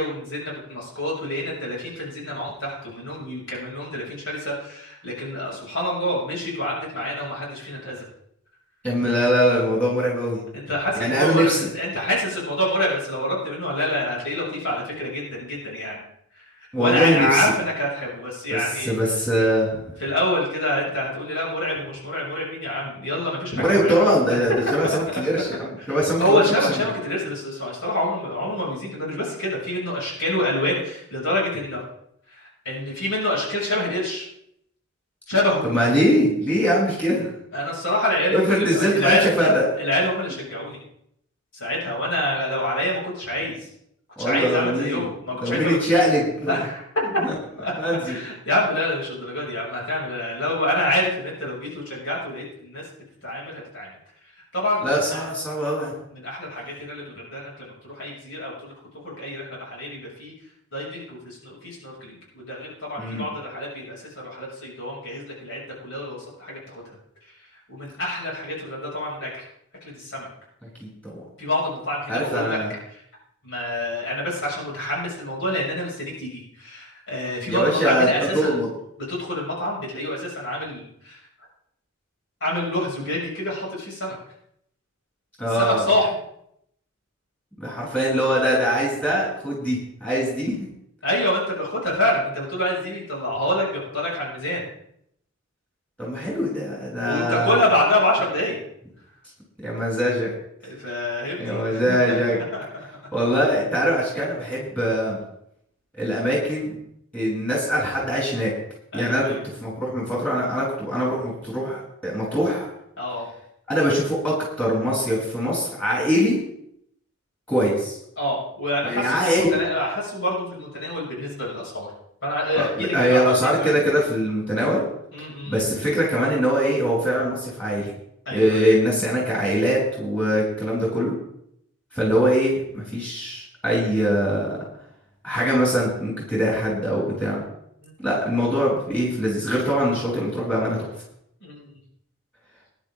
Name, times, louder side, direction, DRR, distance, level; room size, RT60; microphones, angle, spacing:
voice 1, 0.0-8.0 10.5-16.0 16.3-16.5 16.8-18.9 20.0-24.4 24.8-25.4 25.8-31.8 32.3-34.3 35.3-35.7 37.5-39.3 39.8-40.8 41.5-43.7 44.2-45.8 46.5-46.8 47.6-47.7 48.1-52.8 53.2-53.9 54.5-55.3 56.1-58.7 59.0-60.3 60.7-66.8 67.7-69.4 69.8-70.3 71.4-72.6 72.9-73.0 73.4-78.6 79.0-81.2 82.4-84.2 85.4-86.1 91.0-94.6 97.0-98.6 100.6-102.2 102.5-102.8 108.9-109.4 113.0-113.3 118.2-121.9 122.2-123.7 125.1-125.5 128.2-128.7 137.8-137.9 141.4-141.6, left 1 dB, 55° left, -4 dB, 6.7 m, -26 dB
voice 2, 8.8-10.4 11.0-11.6 16.7-17.3 18.5-19.9 23.5-26.4 26.7-26.8 35.7-37.3 38.3-39.6 44.2-45.1 45.4-46.5 47.2-47.3 47.8-48.2 54.8-55.9 63.0-63.3 70.8-71.2 72.1-72.7 77.4-78.7 85.4-85.9 87.6-90.7 96.0-97.6 99.6-100.3 101.4-102.4 103.1-105.2 106.0-106.7 107.1-108.5 108.9-109.2 109.6-112.7 113.7-116.4 117.5-118.0 118.8-119.5 122.6-124.8 125.5-127.9 128.3-131.1 131.9-134.6 135.2-137.4 138.0-140.9, equal, 5° left, -5 dB, 7.7 m, -22 dB
21.0 x 11.5 x 3.8 m, 0.72 s
head